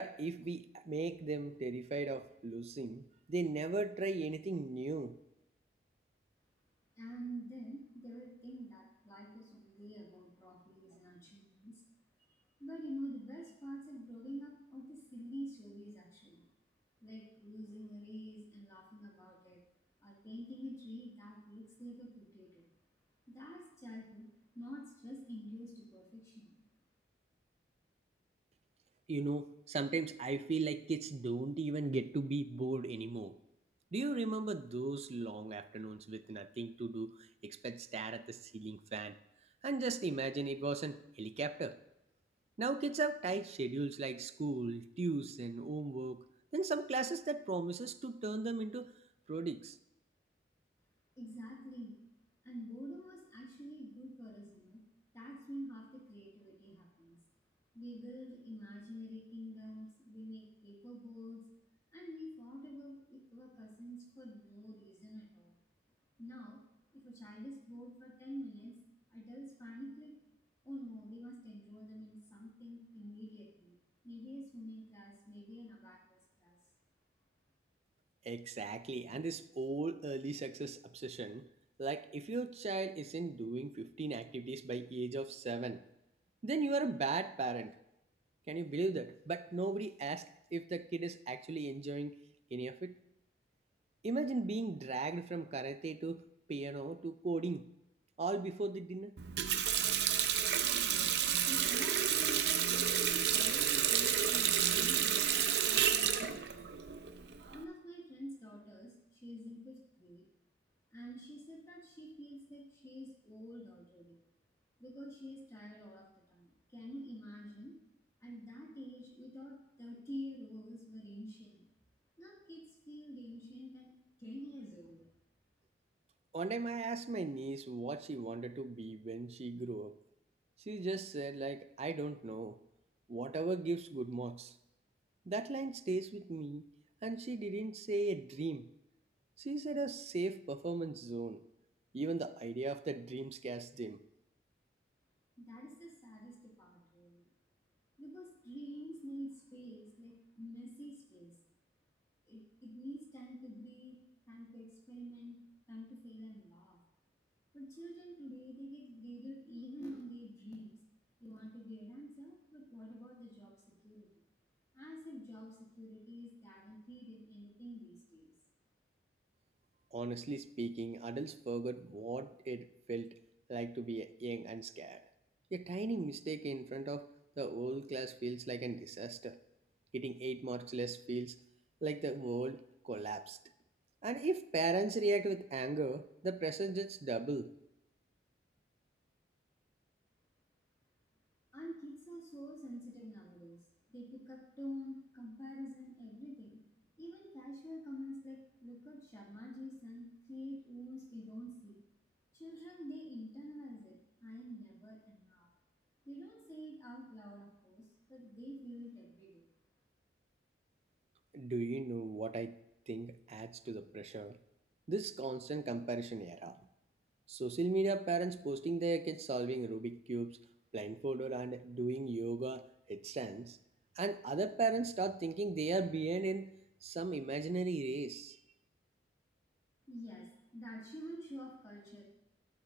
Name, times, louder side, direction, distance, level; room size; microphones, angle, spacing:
voice 1, 0.0-3.0 3.3-5.2 29.1-33.4 33.9-37.1 37.4-39.2 39.6-41.8 42.6-46.2 46.5-48.9 49.3-49.8 78.2-81.5 81.8-85.8 86.4-87.8 88.5-92.1 92.5-93.0 94.0-97.7 98.2-99.1 126.3-130.0 130.7-132.6 133.1-134.5 135.3-136.6 137.0-138.7 139.4-141.4 141.9-144.0 169.9-173.1 173.5-175.0 175.5-177.1 177.4-179.4 179.9-181.4 181.8-183.4 184.0-187.5 211.3-212.6 212.9-214.4 214.9-216.6 217.3-220.4 220.7-223.6 224.0-226.5 226.8-228.4, right 3 dB, 35° right, 0.4 m, -37 dB
voice 2, 7.0-11.8 12.6-16.5 17.0-19.6 20.0-22.6 23.3-24.3 24.5-26.5 51.2-52.0 52.4-54.8 55.1-57.2 57.7-61.4 61.9-65.6 66.2-66.6 66.9-68.7 69.1-70.1 70.6-73.8 74.0-76.6 100.8-101.2 101.4-106.8 107.5-110.3 110.9-114.2 114.8-117.7 118.2-121.7 122.2-125.1 145.4-147.3 148.0-151.3 152.3-154.0 154.3-155.4 155.7-156.8 157.5-160.8 161.2-164.1 164.7-168.3 191.5-193.6 193.9-196.6 197.0-201.8 202.3-205.5 206.0-209.4 229.9-232.0, equal, 15° left, 2.2 m, -49 dB
Water tap faucet, 99.2-107.6, right 9 dB, 65° right, 0.7 m, -31 dB
13.0 x 12.0 x 2.7 m
head